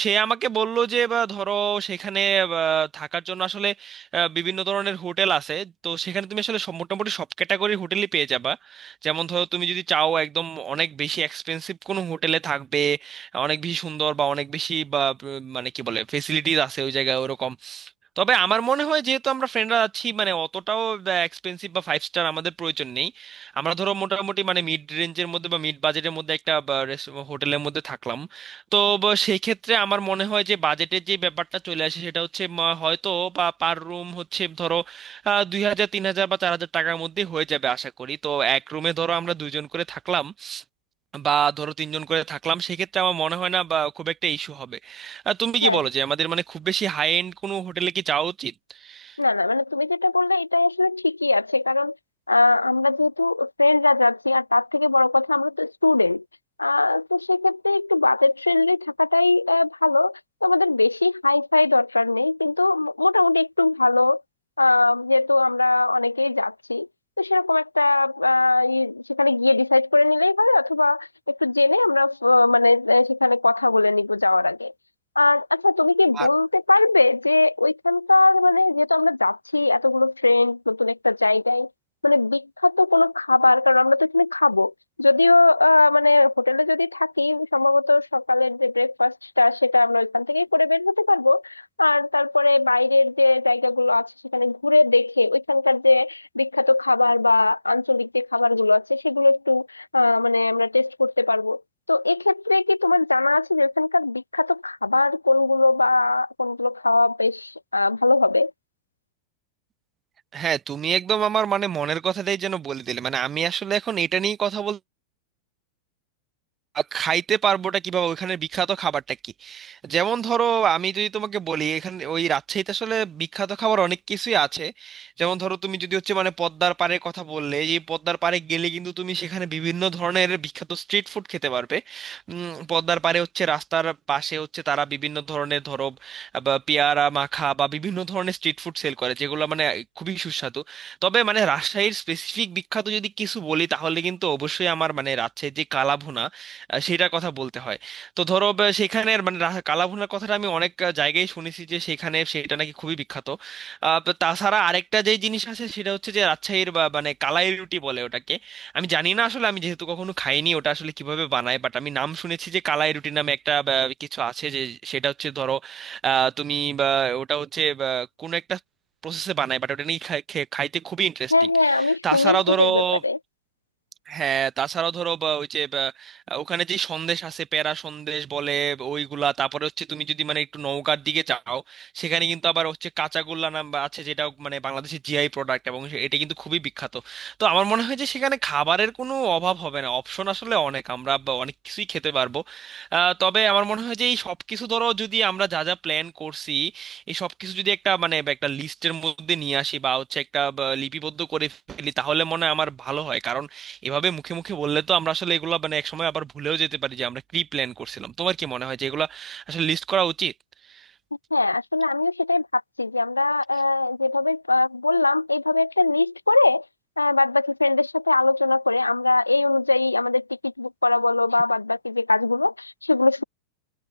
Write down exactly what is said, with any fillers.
সে আমাকে বলল যে বা ধরো সেখানে বা, থাকার জন্য আসলে আহ, বিভিন্ন ধরনের হোটেল আছে। তো সেখানে তুমি আসলে সব- মোটামুটি সব ক্যাটাগরির হোটেলই পেয়ে যাবা। যেমন ধরো তুমি যদি চাও একদম অনেক বেশি এক্সপেন্সিভ কোনো হোটেলে থাকবে, অনেক বেশি সুন্দর বা অনেক বেশি বা উম, মানে কি বলে ফেসিলিটিস আছে ওই জায়গায় ওরকম। তবে আমার মনে হয় যেহেতু আমরা ফ্রেন্ডরা আছি মানে অতটাও এক্সপেন্সিভ বা ফাইভ স্টার আমাদের প্রয়োজন নেই। আমরা ধরো মোটামুটি মানে মিড রেঞ্জের মধ্যে বা মিড বাজেটের মধ্যে একটা হোটেলের মধ্যে থাকলাম। তো ব- সেই ক্ষেত্রে আমার মনে হয় যে বাজেটের যে ব্যাপারটা চলে আসে সেটা হচ্ছে ম- হয়তো বা পার রুম হচ্ছে ধরো আহ, দুই হাজার তিন হাজার বা চার হাজার টাকার মধ্যে হয়ে যাবে আশা করি। তো এক রুমে ধরো আমরা দুইজন করে থাকলাম বা ধরো তিনজন করে থাকলাম, সেক্ষেত্রে আমার মনে হয় না বা খুব একটা ইস্যু হবে। আহ, তুমি কি হ্যাঁ, বলো যে আমাদের মানে খুব বেশি হাই এন্ড কোনো হোটেলে কি যাওয়া উচিত? না না, মানে তুমি যেটা বললে এটা আসলে ঠিকই আছে, কারণ আহ, আমরা যেহেতু ফ্রেন্ডরা যাচ্ছি, আর তার থেকে বড় কথা আমরা তো স্টুডেন্ট। তো সেক্ষেত্রে একটু বাজেট ফ্রেন্ডলি থাকাটাই আহ, ভালো। তো আমাদের বেশি হাই ফাই দরকার নেই, কিন্তু মো- মোটামুটি একটু ভালো। আহ, যেহেতু আমরা অনেকেই যাচ্ছি, তো সেরকম একটা আহ, ই- সেখানে গিয়ে ডিসাইড করে নিলেই হয়, অথবা একটু জেনে আমরা ফ- মানে আহ, সেখানে কথা বলে নিব যাওয়ার আগে। আর আচ্ছা, তুমি কি বলতে পারবে যে ওইখানকার, মানে যেহেতু আমরা যাচ্ছি এতগুলো ফ্রেন্ড নতুন একটা জায়গায়, মানে বিখ্যাত কোনো খাবার, কারণ আমরা তো এখানে খাবো যদিও আহ, মানে হোটেলে যদি থাকি সম্ভবত সকালের যে ব্রেকফাস্টটা সেটা আমরা ওইখান থেকেই করে বের হতে পারবো। আর তারপরে বাইরের যে জায়গাগুলো আছে সেখানে ঘুরে দেখে ওইখানকার যে বিখ্যাত খাবার বা আঞ্চলিক যে খাবারগুলো আছে সেগুলো একটু আহ মানে আমরা টেস্ট করতে পারবো। তো এক্ষেত্রে কি তোমার জানা আছে যে ওখানকার বিখ্যাত খাবার কোনগুলো, বা কোনগুলো খাওয়া বেশ আহ, ভালো হবে? হ্যাঁ, তুমি একদম আমার মানে মনের কথাটাই যেন বলে দিলে। মানে আমি আসলে এখন এটা নিয়েই কথা বল আহ, খাইতে পারবোটা কিভাবে, ওইখানে বিখ্যাত খাবারটা কি। যেমন ধরো আমি যদি তোমাকে বলি এখানে ওই রাজশাহীতে আসলে বিখ্যাত খাবার অনেক কিছুই আছে। যেমন ধরো তুমি যদি হচ্ছে মানে পদ্মার পাড়ের কথা বললে, এই পদ্মার পাড়ে গেলে কিন্তু তুমি সেখানে বিভিন্ন ধরনের বিখ্যাত স্ট্রিট ফুড খেতে পারবে। উম, পদ্মার পাড়ে হচ্ছে রাস্তার পাশে হচ্ছে তারা বিভিন্ন ধরনের ধরো আহ, বা পেয়ারা মাখা বা বিভিন্ন ধরনের স্ট্রিট ফুড সেল করে যেগুলো মানে খুবই সুস্বাদু। তবে মানে রাজশাহীর স্পেসিফিক বিখ্যাত যদি কিছু বলি তাহলে কিন্তু অবশ্যই আমার মানে রাজশাহীর যে কালাভুনা আহ, সেটার কথা বলতে হয়। তো ধরো ব- সেখানের মানে রা- কালাভুনার কথাটা আমি অনেক আহ, জায়গায় শুনেছি যে সেখানে সেটা নাকি খুবই বিখ্যাত। আহ, তো তাছাড়া আরেকটা যে জিনিস আছে সেটা হচ্ছে যে রাজশাহীর বা- মানে কালাই রুটি বলে ওটাকে। আমি জানি না আসলে, আমি যেহেতু কখনো খাইনি ওটা আসলে কিভাবে বানায়, বাট আমি নাম শুনেছি যে কালাই রুটি নামে একটা বা, কিছু আছে যে সেটা হচ্ছে ধরো আহ, তুমি বা, ওটা হচ্ছে বা, কোনো একটা প্রসেসে বানায়, বাট ওটা নাকি খাই- খে- খাইতে খুবই হ্যাঁ ইন্টারেস্টিং। হ্যাঁ, আমি তাছাড়াও শুনেছি ধরো এই ব্যাপারে। হ্যাঁ, তাছাড়াও ধরো বা ওই যে বা, ওখানে যে সন্দেশ আছে প্যারা সন্দেশ বলে ওইগুলা। তারপরে হচ্ছে তুমি যদি মানে একটু নওগাঁর দিকে যাও সেখানে কিন্তু আবার হচ্ছে কাঁচাগোল্লা নাম বা আছে, যেটা মানে বাংলাদেশের জিআই প্রোডাক্ট এবং সে- এটা কিন্তু খুবই বিখ্যাত। তো আমার মনে হয় যে সেখানে খাবারের কোনো অভাব হবে না, অপশন আসলে অনেক, আমরা বা অনেক কিছুই খেতে পারবো। আহ, তবে আমার মনে হয় যে এই সব কিছু ধরো যদি আমরা যা যা প্ল্যান করছি এই সব কিছু যদি একটা মানে একটা লিস্টের মধ্যে নিয়ে আসি বা হচ্ছে একটা বা, লিপিবদ্ধ করে ফেলি তাহলে মনে হয় আমার ভালো হয়। কারণ এভাবে মুখে মুখে বললে তো আমরা আসলে এগুলো মানে একসময় আবার ভুলেও যেতে পারি যে আমরা কি প্ল্যান করছিলাম। তোমার কি মনে হয় যে এগুলো আসলে লিস্ট করা উচিত? হ্যাঁ, আসলে আমিও সেটাই ভাবছি যে আমরা আহ, যেভাবে আহ, বললাম এইভাবে একটা লিস্ট করে বাদ বাকি ফ্রেন্ডদের সাথে আলোচনা করে আমরা এই অনুযায়ী আমাদের টিকিট বুক করা বলো বা বাদ বাকি যে কাজগুলো সেগুলো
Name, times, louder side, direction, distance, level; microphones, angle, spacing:
voice 1, 0.0-17.9 18.2-40.6 41.1-48.5 48.8-49.2 76.1-76.3 110.3-114.8 116.7-168.6 169.0-171.3 172.0-173.0 174.1-210.3 210.7-210.8, right 8 dB, 25° right, 0.8 m, -25 dB
voice 2, 49.2-51.9 52.3-56.2 56.6-64.2 64.6-66.9 67.2-74.7 75.1-81.7 82.0-84.7 85.0-101.6 101.9-108.5 171.3-173.2 211.3-216.6 217.0-223.2, left 3 dB, 80° left, 1.1 m, -20 dB
figure-of-eight pair, 90°, 0 cm